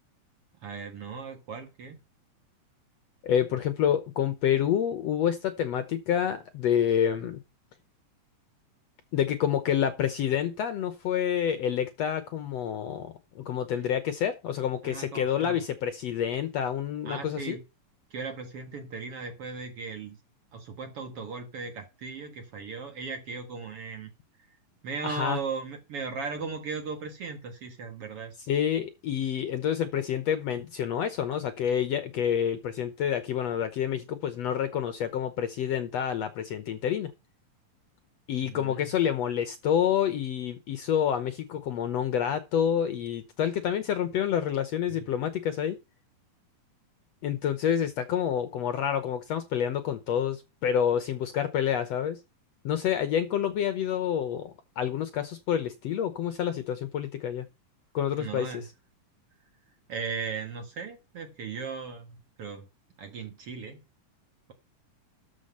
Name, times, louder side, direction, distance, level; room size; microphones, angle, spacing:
voice 1, 0.6-2.0 13.7-13.8 14.8-15.6 17.1-17.6 18.1-20.2 20.5-24.1 24.8-28.4 38.5-38.9 44.9-45.1 58.1-58.7 59.9-62.7 63.0-63.8, right 5 dB, 55° right, 1.9 m, -37 dB
voice 2, 3.2-7.4 9.1-17.6 25.0-25.4 28.5-37.1 38.3-45.8 47.2-52.2 52.6-57.5 57.9-58.6, left 9 dB, 70° left, 1.7 m, -28 dB
13.0 x 6.1 x 5.5 m
omnidirectional pair, 3.9 m